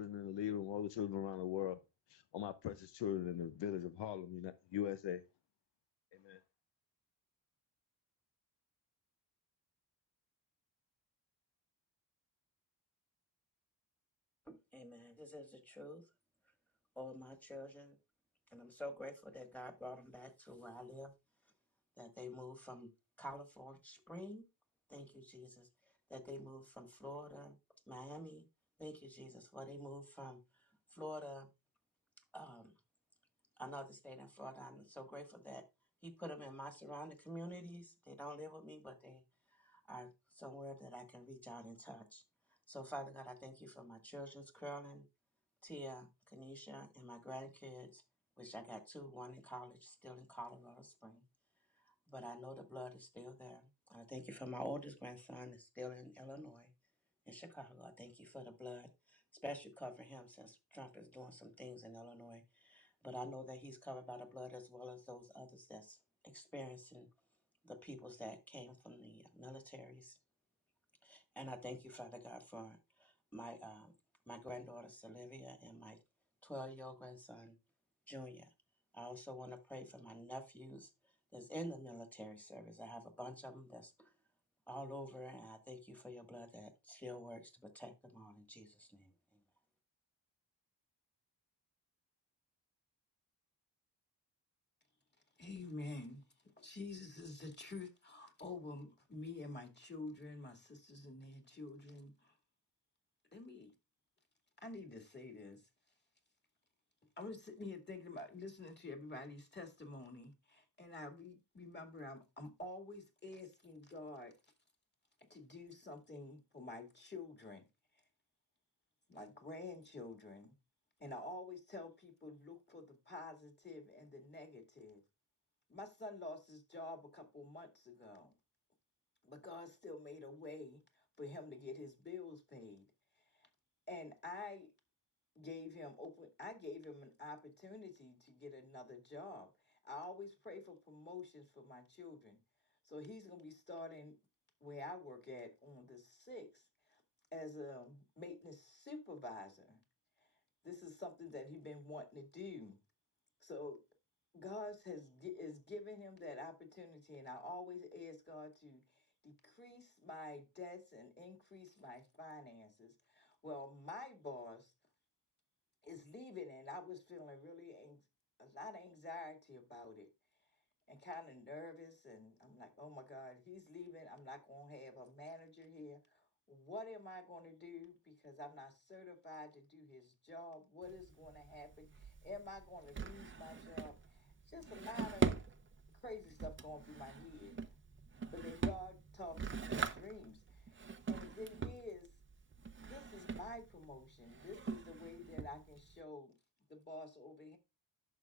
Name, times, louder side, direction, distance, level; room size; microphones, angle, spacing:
voice 1, 0.0-1.8 2.1-5.2 6.1-6.4, left 11 dB, 85° left, 0.6 m, -40 dB
voice 2, 14.5-16.1 17.0-18.0 18.5-21.1 22.0-22.9 23.2-24.4 24.9-25.7 26.1-27.5 27.9-28.4 28.8-31.5 32.3-32.7 33.6-35.6 36.0-39.2 39.5-42.2 42.7-45.0 45.6-48.0 48.4-51.2 51.8-56.7 57.3-66.0 66.2-67.1 67.6-70.2 71.0-73.9 74.3-76.0 76.4-77.5 78.1-78.5 78.9-80.9 81.3-84.1 84.7-89.1, equal, 5° left, 1.6 m, -50 dB
voice 3, 95.4-96.2 96.6-102.4 103.3-103.7 104.6-105.6 107.2-114.3 115.2-117.7 119.1-120.5 121.0-125.0 125.7-128.3 129.2-132.9 133.3-133.5 133.9-134.7 135.4-142.4 142.8-144.2 144.6-147.0 147.3-149.8 150.6-152.8 153.4-153.8 154.3-158.8 159.2-164.7 165.8-168.0 168.4-170.1 170.9-185.4 186.0-187.6 188.2-192.1 192.8-196.3 196.7-197.6, left 2 dB, 25° left, 2.1 m, -50 dB
Drawer open or close, 180.8-196.0, right 5 dB, 30° right, 0.6 m, -43 dB
11.0 x 6.6 x 2.4 m
wide cardioid pair, 90°, 42 cm